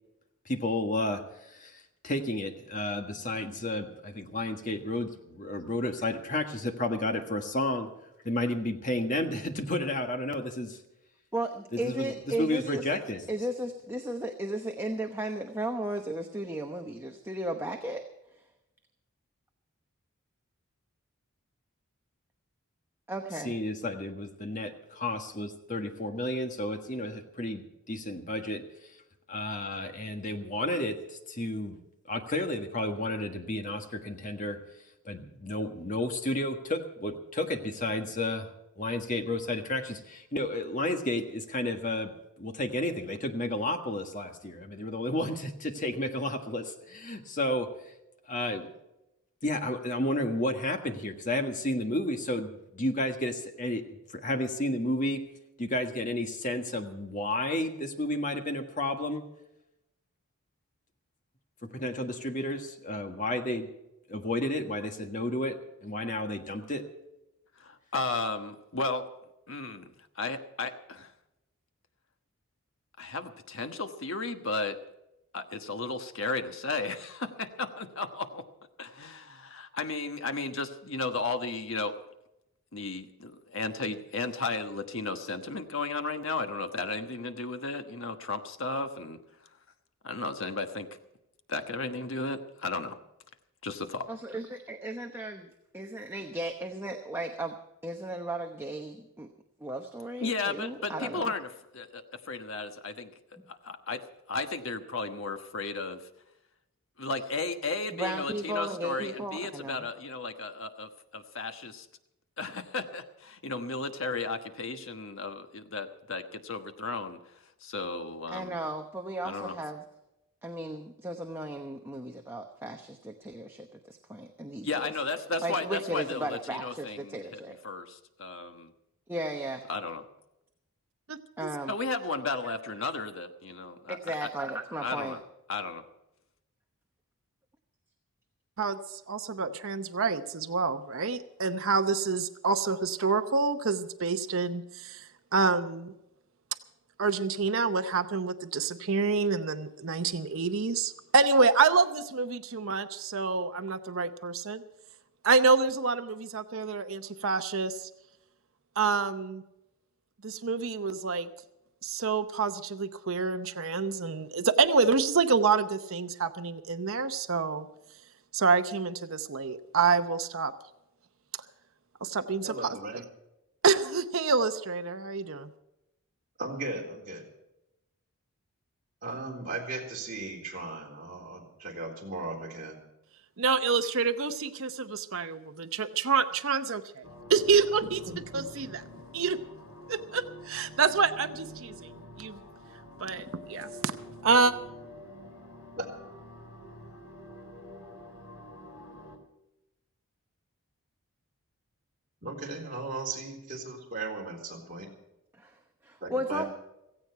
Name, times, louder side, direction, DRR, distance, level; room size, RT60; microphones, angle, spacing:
voice 1, 0.4-7.9 8.2-10.8 11.7-12.1 12.4-13.2 23.4-29.0 29.3-31.8 32.1-34.6 35.0-38.5 38.8-42.1 42.4-47.7 48.3-48.7 49.4-53.8 54.1-55.2 55.6-59.2 61.7-63.7 64.1-66.8, left 1 dB, 35° left, 5 dB, 1.5 m, -32 dB
voice 2, 11.3-12.9 13.3-18.0 18.3-18.4 23.1-23.6 94.1-97.6 97.8-99.3 99.6-101.3 103.4-103.5 107.9-109.9 118.3-119.8 120.4-124.9 125.4-127.5 129.1-129.7 131.4-131.7 133.9-135.2 205.3-206.4, right 1 dB, 10° right, 3 dB, 1.0 m, -35 dB
voice 3, 67.6-69.1 69.5-71.1 73.0-74.8 75.3-78.4 78.8-82.0 82.7-89.2 90.0-90.9 91.5-93.0 93.6-94.1 100.2-101.5 101.7-103.1 103.5-106.0 107.0-111.9 112.4-117.2 117.6-118.5 119.2-119.6 124.6-128.7 129.7-130.0 131.7-134.3 134.8-135.2 135.5-135.8, left 3 dB, 65° left, 7 dB, 1.3 m, -34 dB
voice 4, 131.1-131.5 138.6-138.8 139.1-145.1 145.3-145.9 147.0-154.6 155.2-157.9 158.8-159.4 160.2-161.3 161.8-167.7 168.3-170.5 172.0-173.0 173.6-175.5 183.4-188.0 188.3-188.8 189.1-189.4 189.9-192.4 193.0-193.9 194.2-194.5, right 4 dB, 70° right, 10 dB, 0.8 m, -27 dB
voice 5, 172.4-173.0 176.4-177.2 179.0-182.8 187.8-188.5 195.8-195.9 202.2-204.9 206.0-206.5, right 2 dB, 40° right, -1 dB, 3.8 m, -37 dB
sound 1, 187.0-199.2, left 1 dB, 90° left, 3.6 m, -47 dB
16.5 x 16.0 x 4.6 m, 0.89 s
head